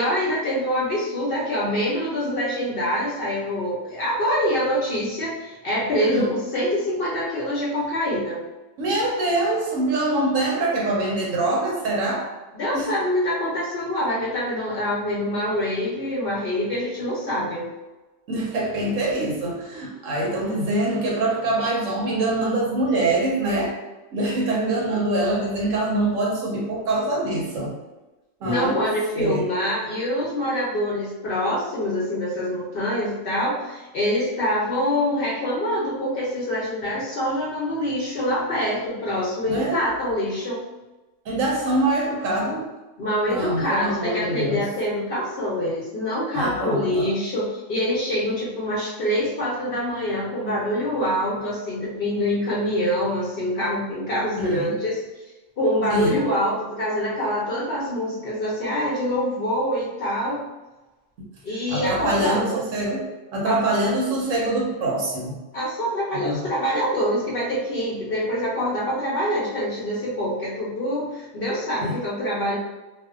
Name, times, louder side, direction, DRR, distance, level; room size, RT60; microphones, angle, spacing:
voice 1, 0.0-8.4 12.5-17.7 28.4-40.6 43.0-55.0 55.6-60.4 61.4-62.6 63.5-63.6 65.5-72.6, equal, 60° left, -5 dB, 0.7 m, -25 dB
voice 2, 6.1-6.4 8.8-12.3 12.7-13.0 18.3-23.8 24.1-27.8 28.4-28.9 29.1-29.5 39.5-39.8 41.2-42.7 43.3-44.7 46.3-47.1 54.4-54.7 55.9-56.2 61.7-65.4 66.1-66.5 71.8-72.0, right 2 dB, 85° right, -2 dB, 1.0 m, -24 dB
2.5 x 2.0 x 2.4 m, 1.1 s
omnidirectional pair, 1.3 m